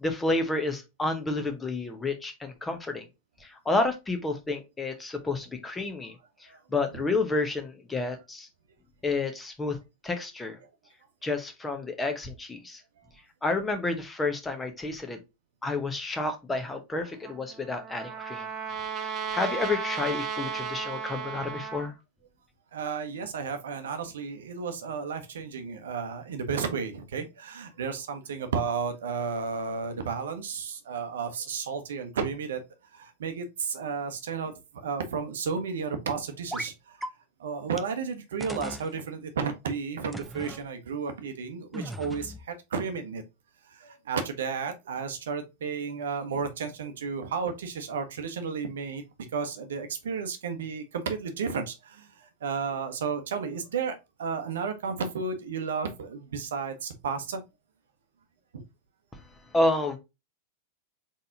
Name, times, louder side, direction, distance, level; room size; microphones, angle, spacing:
voice 1, 0.0-3.0 3.4-6.2 6.7-8.5 9.0-9.8 10.0-10.6 11.2-12.8 13.4-15.2 15.6-18.5 19.3-21.9 59.5-60.0, left 2 dB, 10° left, 0.9 m, -30 dB
Trumpet, 17.2-21.9, right 6 dB, 30° right, 0.9 m, -34 dB
voice 2, 22.7-32.6 32.9-37.0 37.4-43.2 43.7-49.0 49.3-57.4 58.5-58.6, right 5 dB, 60° right, 0.8 m, -33 dB
sound 1, 36.5-36.7 37.0-37.1 37.8-37.9 38.4-38.9 40.1-40.6 41.7-42.5, equal, 5° right, 0.4 m, -37 dB
4.1 x 4.0 x 2.6 m
figure-of-eight pair, 90°, 0 cm